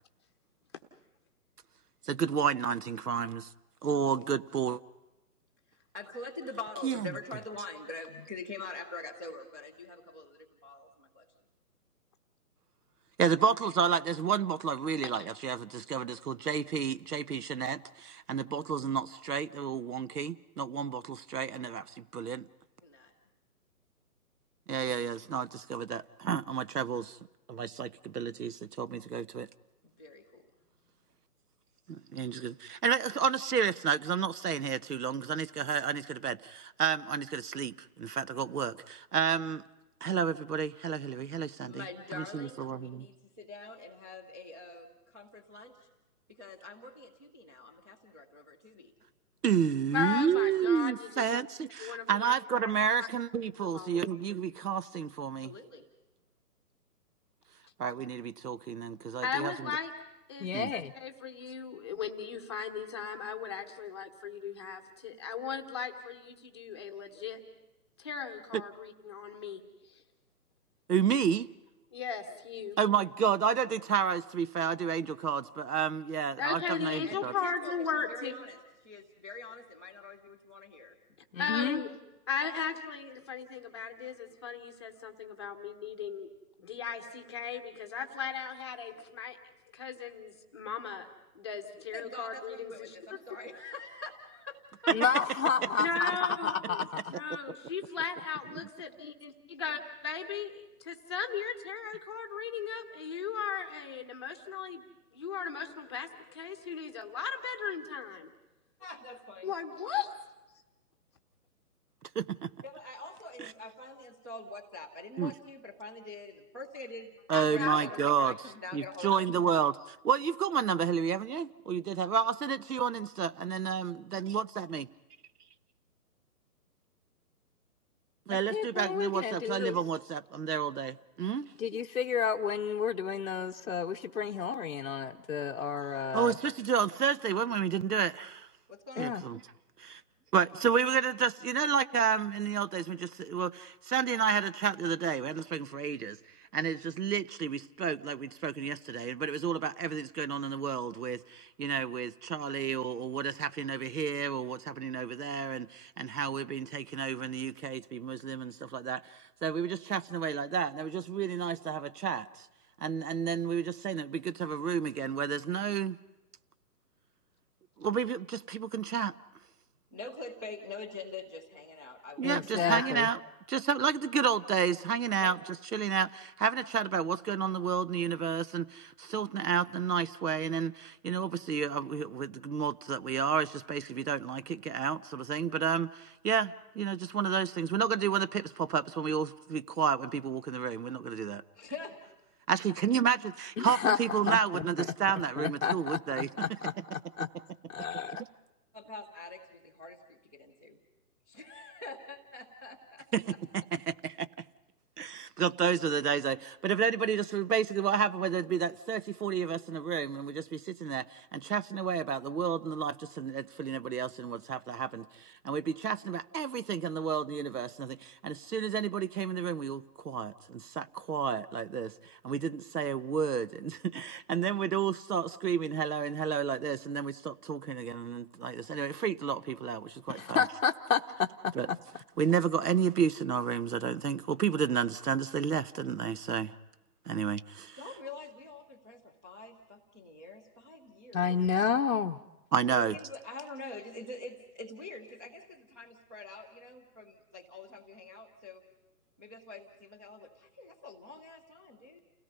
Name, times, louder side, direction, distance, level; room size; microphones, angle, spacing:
voice 1, 2.0-3.5 3.8-4.8 6.8-7.1 13.2-22.5 24.7-27.2 27.5-29.5 31.9-39.6 40.0-41.8 42.1-43.1 49.4-55.5 57.8-59.7 60.5-60.7 68.5-68.6 70.9-71.5 72.8-77.3 94.9-95.0 112.1-112.5 113.4-113.5 115.2-115.3 117.3-118.3 118.7-124.9 128.3-131.5 136.1-138.5 139.0-139.4 139.8-140.0 140.3-146.2 146.5-162.5 162.8-166.0 167.8-169.1 172.2-173.2 173.5-175.4 175.7-191.4 192.5-196.5 196.8-196.9 198.2-198.3 203.1-204.3 205.0-230.4 231.5-231.7 232.2-236.5 237.1-237.8 242.5-242.9, right 7 dB, 75° right, 0.9 m, -31 dB
voice 2, 5.7-11.3 22.8-23.1 29.8-30.5 41.6-45.9 46.3-48.9 55.4-55.8 77.0-81.0 91.9-94.9 108.8-109.5 112.6-119.3 138.7-139.1 169.9-172.2 172.6-172.7 175.2-175.4 191.5-192.1 198.7-200.8 201.3-203.4 237.7-241.3 242.7-248.6 249.2-252.0, left 3 dB, 10° right, 0.6 m, -45 dB
voice 3, 49.9-51.4 51.8-52.3 53.0-53.1 53.5-54.1 59.2-59.9 60.3-67.4 68.0-69.6 69.9-70.0 71.9-72.8 76.4-78.3 81.4-81.9 82.3-86.3 86.6-89.4 89.7-91.1 91.3-93.0 95.8-96.8 97.1-104.8 105.1-108.3 109.4-110.2 117.3-117.8 172.5-172.9, left 6 dB, 15° left, 0.9 m, -37 dB
voice 4, 60.4-60.9 81.3-81.8 94.9-97.0 128.5-129.8 131.6-136.3 139.0-139.2 172.2-173.1 193.6-194.0 194.3-194.6 195.4-197.3 197.7-198.2 230.1-231.5 241.1-242.2, left 7 dB, 55° left, 0.7 m, -31 dB
29.5 x 17.5 x 5.5 m
hypercardioid pair, 155°, 47 cm